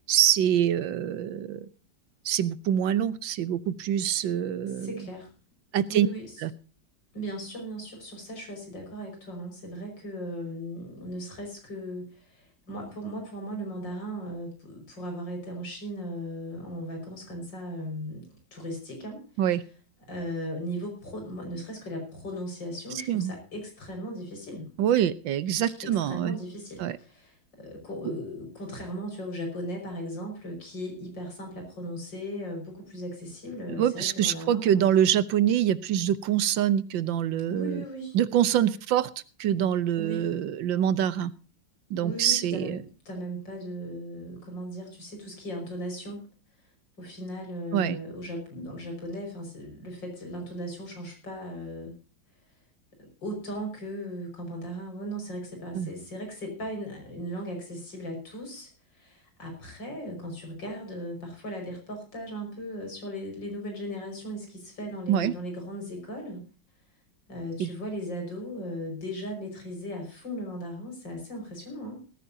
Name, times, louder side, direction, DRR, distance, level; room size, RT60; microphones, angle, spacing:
voice 1, 0.1-1.7 2.2-5.0 5.7-6.1 6.4-6.5 19.4-19.6 23.1-23.3 24.8-26.4 26.8-27.0 33.8-37.8 38.1-39.1 39.4-41.3 41.9-42.8 47.7-48.0 55.7-55.9 65.1-65.3 67.6-67.7, right 10 dB, 80° right, 16 dB, 1.6 m, -25 dB
voice 2, 4.8-5.3 5.9-6.3 7.1-19.2 20.1-24.7 25.8-34.8 37.5-38.2 40.0-40.3 42.0-46.3 47.0-51.9 53.0-66.4 67.3-72.0, equal, 70° left, 3 dB, 6.4 m, -37 dB
18.0 x 14.5 x 2.8 m, 0.36 s
omnidirectional pair, 2.0 m